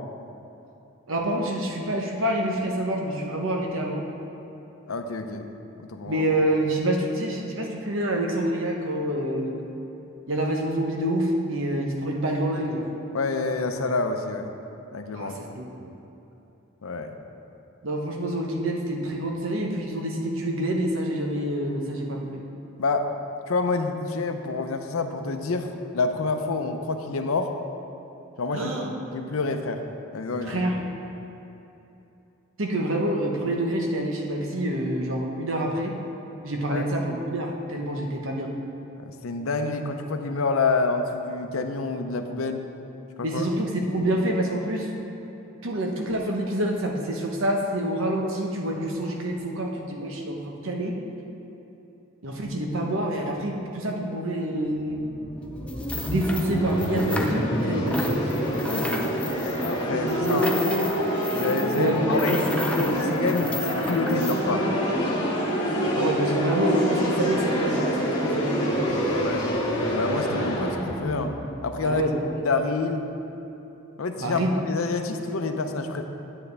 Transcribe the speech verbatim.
Alors par contre, je, je suis pas, je suis pas arrivé jusqu'à savoir, je me suis vraiment arrêté avant. Ah, ok, ok. Autant pour Mais moi. euh, je sais pas si tu sais, je sais pas si tu connais Alexandria quand euh, il y a l'invasion zombie de ouf et euh, il se prend une balle dans l'œil. Ouais, il y a ça là aussi, ouais. Avec le Ah, c'est un manteau. ouf. Ouais. Non, franchement, The Walking Dead, c'était une très grande série, et puis ils ont décidé de tuer Glenn, et ça, j'ai jamais, euh, ça, j'ai pas compris. Bah, tu vois, moi, tu sais, pour revenir sur ça, pour te dire, la première fois où on croit qu'il est mort, genre moi, j'ai j'ai pleuré, frère. En disant, Frère, tu sais que vraiment, le premier degré, j'étais allé chez Maxi, euh, genre une heure après, j'ai parlé de ça pendant une heure, tellement j'étais pas bien. C'était une dinguerie quand tu crois qu'il meurt là, en dessous du camion ou de la poubelle, je sais pas Mais c'est quoi. surtout que c'est trop bien fait, parce qu'en plus, tout la- toute la fin de l'épisode, ça, c'est sur ça, c'est au ralenti, tu vois du sang gicler de son corps, tu te dis, wesh, il est en train de caler. Et en fait, il est pas mort, et après, tout ça pour mourir défoncé par le gars. Ouais, c'est ça, hein. C'est c'est- en vrai, c'est c'est quand même c'est cool que j'en parle. Ouais, parce que vraiment, c'est ça, c'est Ouais. Bah, moi, c'était même pas ce qu'on fait, hein. Après, il y en a qui Daryl. En fait, c'est genre, Harry, les Asiatiques, c'est toujours les personnages préférés.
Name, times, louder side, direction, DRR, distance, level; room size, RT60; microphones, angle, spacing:
voice 1, 1.1-4.1 6.0-9.5 10.3-12.8 15.1-15.9 17.8-22.4 28.5-28.9 30.4-30.8 32.6-36.0 36.4-38.5 43.2-44.9 45.6-51.0 52.2-55.0 56.0-58.5 60.1-60.5 61.7-62.6 65.9-68.9 71.8-72.5 74.2-74.5, right 1 dB, 65° right, 1 dB, 1.1 m, -27 dB
voice 2, 4.9-5.5 5.8-6.3 13.1-14.5 14.9-15.4 16.8-17.1 22.8-23.1 23.5-27.5 28.4-28.7 29.1-29.8 30.1-30.6 36.7-36.9 39.0-42.6 43.2-43.4 58.7-58.9 59.6-60.5 61.3-64.6 69.2-69.5 69.9-71.3 71.6-72.0 72.4-73.1 74.0-76.0, left 3 dB, 80° left, 6 dB, 0.6 m, -28 dB
sound 1, 54.6-72.4, equal, 20° left, 1.8 m, -27 dB
sound 2, 55.7-57.6 57.9-64.4, left 2 dB, 5° left, 0.5 m, -35 dB
sound 3, 60.0-65.5, right 2 dB, 45° right, 0.7 m, -36 dB
9.5 x 8.8 x 3.3 m, 3.0 s
head